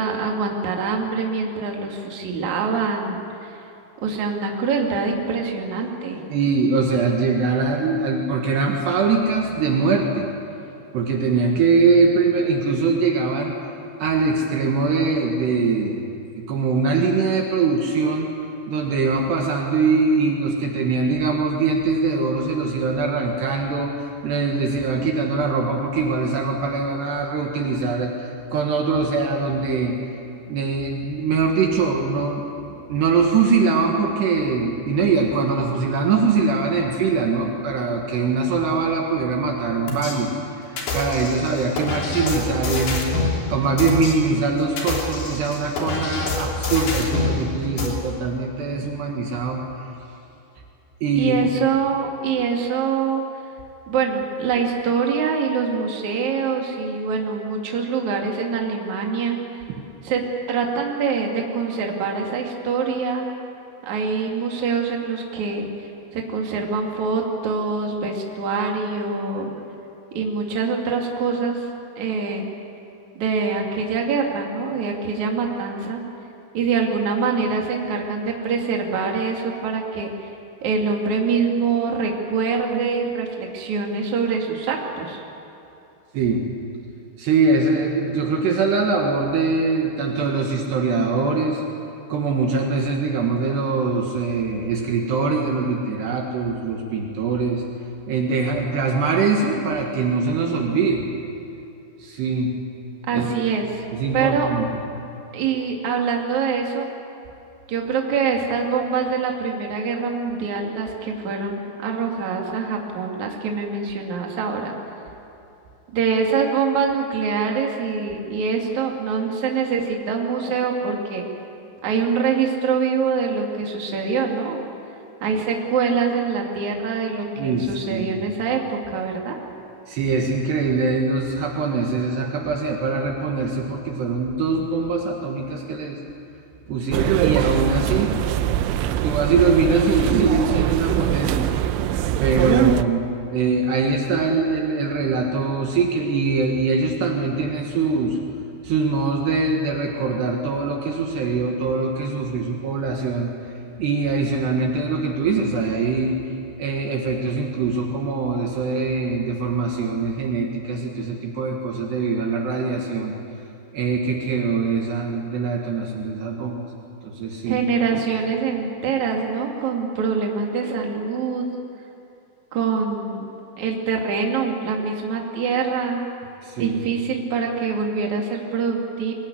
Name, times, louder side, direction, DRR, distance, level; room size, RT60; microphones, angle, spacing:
voice 1, 0.0-3.7 4.0-6.2 51.1-53.2 53.9-59.4 60.0-63.3 63.8-65.7 66.1-69.5 70.1-71.7 72.0-72.5 73.2-76.0 76.5-80.3 80.6-85.2 103.1-103.8 104.1-104.5 105.3-106.9 107.7-114.7 115.9-121.3 121.8-124.6 125.2-129.4 167.4-171.5 172.5-176.0 176.6-179.1, right 5 dB, 45° right, 1 dB, 3.1 m, -24 dB
voice 2, 6.3-10.3 10.9-13.5 14.0-16.0 16.4-18.3 18.7-30.0 30.5-40.3 40.6-43.1 43.5-49.6 51.0-51.4 86.1-86.5 87.2-91.6 92.1-97.6 98.1-101.0 102.0-102.5 103.1-103.3 103.9-104.7 127.4-128.2 129.9-136.0 136.7-138.2 138.7-141.5 142.2-148.2 148.6-153.3 153.8-156.2 156.6-163.2 163.7-166.6 167.0-167.7 176.4-176.8, right 4 dB, 65° right, 1 dB, 3.5 m, -22 dB
sound 1, 39.9-40.1 40.8-43.4 43.8-44.1 44.6-47.4 47.8-47.9, left 3 dB, 55° left, 4.8 m, -25 dB
sound 2, 136.9-142.8, right 12 dB, 85° right, 3.2 m, -22 dB
23.5 x 19.5 x 9.6 m, 2.8 s
omnidirectional pair, 5.5 m